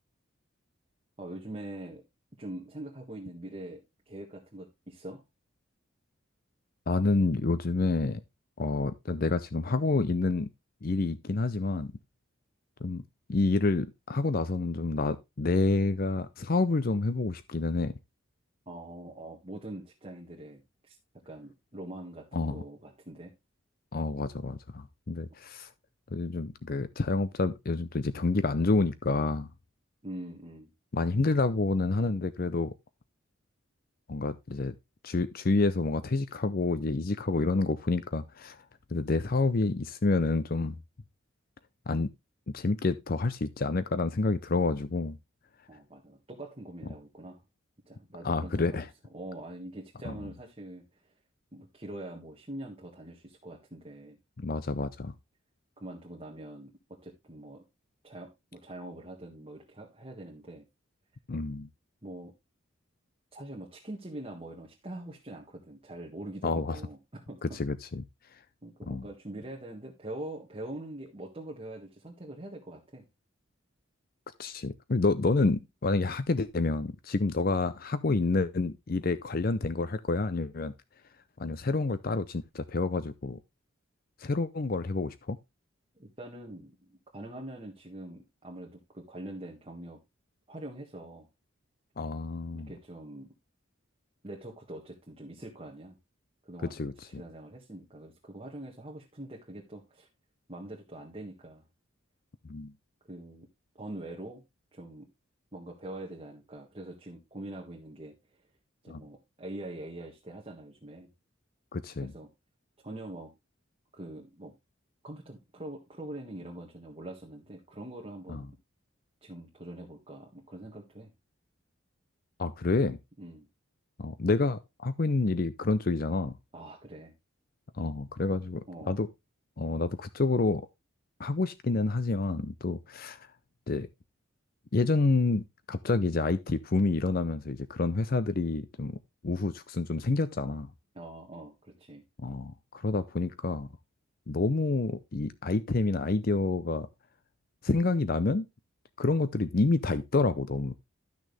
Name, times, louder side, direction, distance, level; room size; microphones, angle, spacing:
voice 1, 1.2-2.0 2.4-5.2 18.6-21.0 21.2-23.3 30.0-30.7 45.7-47.4 47.9-48.9 49.1-51.1 51.5-54.2 55.8-57.6 58.0-60.6 62.0-62.3 63.3-67.4 68.6-73.1 85.9-90.0 90.5-91.3 92.5-93.3 94.2-96.0 96.4-100.1 100.5-101.6 103.1-103.5 103.7-104.4 104.7-105.1 105.5-108.1 108.8-111.1 112.0-112.3 112.8-113.3 113.9-114.5 115.0-118.5 119.2-121.1 123.2-123.4 126.5-127.1 128.3-128.4 128.7-129.0 140.9-142.0, right 1 dB, 25° right, 1.7 m, -44 dB
voice 2, 6.9-8.2 8.6-10.5 10.8-11.9 12.8-13.0 13.3-17.9 22.3-22.6 23.9-25.7 26.1-29.5 30.9-32.7 34.1-34.7 35.0-38.6 38.9-40.8 41.9-42.1 42.5-45.2 48.2-48.9 50.0-50.1 54.4-55.1 61.3-61.7 66.4-66.8 67.4-68.0 68.9-69.0 74.4-80.7 81.4-83.4 84.2-85.4 92.0-92.7 96.7-97.2 102.5-102.7 108.9-109.0 111.7-112.1 118.3-118.4 122.4-123.0 124.0-126.3 127.8-128.6 128.9-129.1 129.6-130.6 131.2-133.3 133.7-133.9 134.7-139.0 139.2-140.7 142.2-143.7 144.3-146.9 147.6-148.5 149.0-150.8, left 3 dB, 45° left, 0.5 m, -28 dB
12.5 x 6.3 x 3.3 m
head